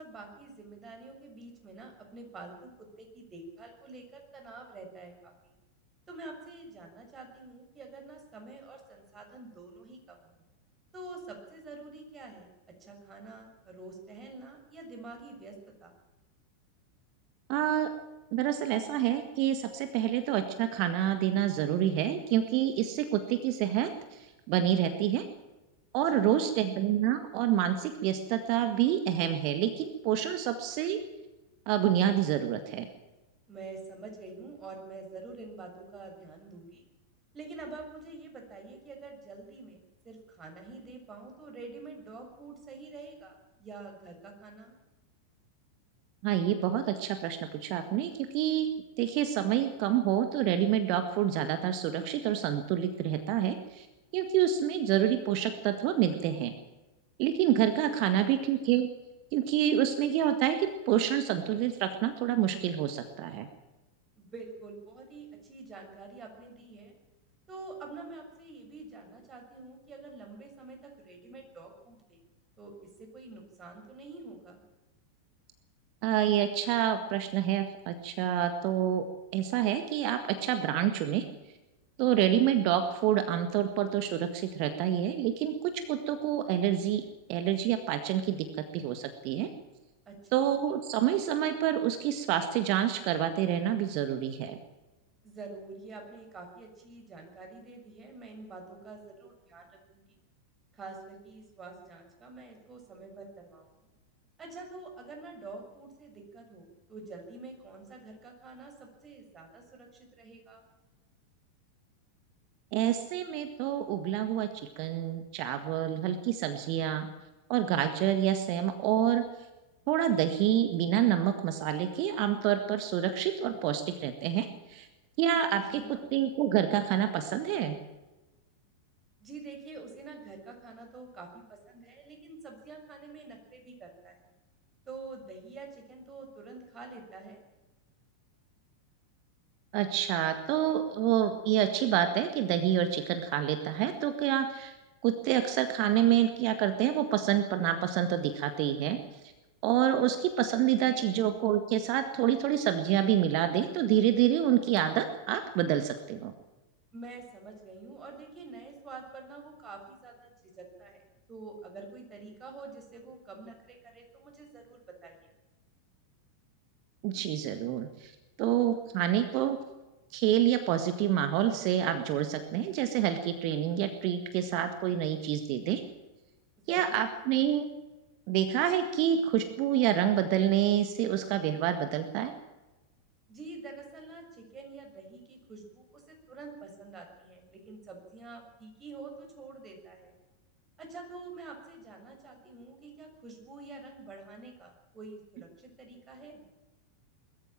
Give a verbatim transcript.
और बाकी ज़िम्मेदारियों के बीच में ना अपने पालतू कुत्ते की देखभाल को लेकर तनाव रहता है काफ़ी। तो मैं आपसे ये जानना चाहती हूँ कि अगर ना समय और संसाधन दोनों ही कम हो, तो सबसे ज़रूरी क्या है? अच्छा खाना, रोज़ टहलना या दिमागी व्यस्तता? अ, दरअसल ऐसा है कि सबसे पहले तो अच्छा खाना देना ज़रूरी है क्योंकि इससे कुत्ते की सेहत बनी रहती है और रोज़ टहलना और मानसिक व्यस्तता भी अहम है, लेकिन पोषण सबसे अ, बुनियादी ज़रूरत है। मैं समझ गई हूँ और मैं ज़रूर इन बातों का ध्यान दूँगी। लेकिन अब आप मुझे ये बताइए कि अगर जल्दी में सिर्फ़ खाना ही दे पाऊँ तो रेडीमेड डॉग फूड सही रहेगा या घर का खाना? हाँ, ये बहुत अच्छा प्रश्न पूछा आपने क्योंकि देखिए समय कम हो तो रेडीमेड डॉग फूड ज़्यादातर सुरक्षित और संतुलित रहता है क्योंकि उसमें ज़रूरी पोषक तत्व मिलते हैं। लेकिन घर का खाना भी ठीक है क्योंकि उसमें क्या होता है कि पोषण संतुलित रखना थोड़ा मुश्किल हो सकता है। बिल्कुल, बहुत ही अच्छी जानकारी आपने दी है। तो अब ना मैं आपसे ये भी जानना चाहती हूँ कि अगर लंबे समय तक रेडीमेड डॉग फूड दें, तो इससे कोई नुकसान तो नहीं होगा? अ, ये अच्छा प्रश्न है। अच्छा, तो ऐसा है कि आप अच्छा ब्रांड चुनें। तो रेडीमेड डॉग फूड आमतौर पर तो सुरक्षित रहता ही है, लेकिन कुछ कुत्तों को एलर्जी एलर्जी या पाचन की दिक्कत भी हो सकती है। अच्छा, तो समय-समय पर उसकी स्वास्थ्य जाँच करवाते रहना भी ज़रूरी है। ज़रूर, ये आपने काफ़ी अच्छी जानकारी दे दी है, मैं इन बातों का ज़रूर ध्यान रखूँगी। ख़ासकर कि स्वास्थ्य जाँच का मैं इसको समय पर करवाऊँगी। अच्छा, तो अगर ना डॉग फूड से दिक्कत हो, तो जल्दी में कौन-सा घर का खाना सबसे ज़्यादा सुरक्षित रहेगा? ऐसे में तो उबला हुआ चिकन, चावल, हल्की सब्जियाँ और गाजर या सेम और थोड़ा दही बिना नमक मसाले के आमतौर पर सुरक्षित और पौष्टिक रहते हैं। क्या आपके अच्छा। कुत्ते को घर का खाना पसंद है? जी देखिए, उसे ना घर का खाना तो काफ़ी पसंद है, लेकिन सब्जियाँ खाने में नखरे भी करता है। तो दही या चिकन तो तुरंत खा लेता है। अच्छा, तो वो ये अच्छी बात है कि दही और चिकन खा लेता है, तो क्या कुत्ते अक्सर खाने में क्या करते हैं, वो पसंद प नापसंद तो दिखाते ही हैं और उसकी पसंदीदा चीज़ों को के साथ थोड़ी-थोड़ी सब्जियाँ भी मिला दें, तो धीरे-धीरे उनकी आदत आप बदल सकते हो। मैं समझ गई हूँ और देखिए नए स्वाद पर ना वो काफ़ी ज़्यादा झिझकता है। तो अगर कोई तरीका हो जिससे वो कम नखरे करे तो मुझे ज़रूर बताइए। जी, ज़रूर। तो खाने को खेल या पॉज़िटिव माहौल से आप जोड़ सकते हैं, जैसे हल्की ट्रेनिंग या ट्रीट के साथ कोई नई चीज़ दे दें। क्या ज़रूर। आपने देखा है कि खुशबू या रंग बदलने से उसका व्यवहार बदलता है? जी, दरअसल ना चिकन या दही की खुशबू उसे तुरंत पसंद आती है, लेकिन सब्जियाँ फीकी हो तो छोड़ देता है। अच्छा, तो मैं आपसे जानना चाहती हूँ कि क्या खुशबू या रंग बढ़ाने का कोई सुरक्षित तरीका है?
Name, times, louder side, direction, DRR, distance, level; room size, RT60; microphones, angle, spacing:
voice 1, 0.0-5.5 6.1-10.4 10.9-12.5 12.8-15.5 15.8-15.9 26.1-26.5 33.5-36.8 37.3-44.8 57.9-58.3 64.2-66.9 67.5-72.2 72.6-72.7 73.0-74.6 90.1-90.5 95.2-100.2 100.7-103.9 104.4-110.6 125.6-126.1 129.2-134.2 134.9-137.4 150.7-151.2 156.9-161.0 161.3-165.3 176.6-177.0 183.3-190.1 190.8-196.4, right 3 dB, 20° right, 2 dB, 6.6 m, -47 dB
voice 2, 17.5-17.9 18.3-25.2 25.9-31.0 31.7-32.9 46.2-48.7 49.0-53.9 54.1-56.5 57.2-58.9 59.3-63.5 76.0-79.1 79.3-81.3 82.0-87.0 87.3-88.5 88.7-89.5 90.3-94.6 112.7-114.5 114.8-117.1 117.5-119.2 119.9-124.9 125.2-125.8 126.1-127.8 139.7-144.7 145.0-149.0 149.6-156.3 167.0-168.1 168.4-169.6 170.1-175.8 176.7-177.7 178.3-182.3, right 11 dB, 45° right, 8 dB, 1.7 m, -28 dB
21.0 x 14.5 x 8.9 m, 1.1 s
figure-of-eight pair, 90°, 0 cm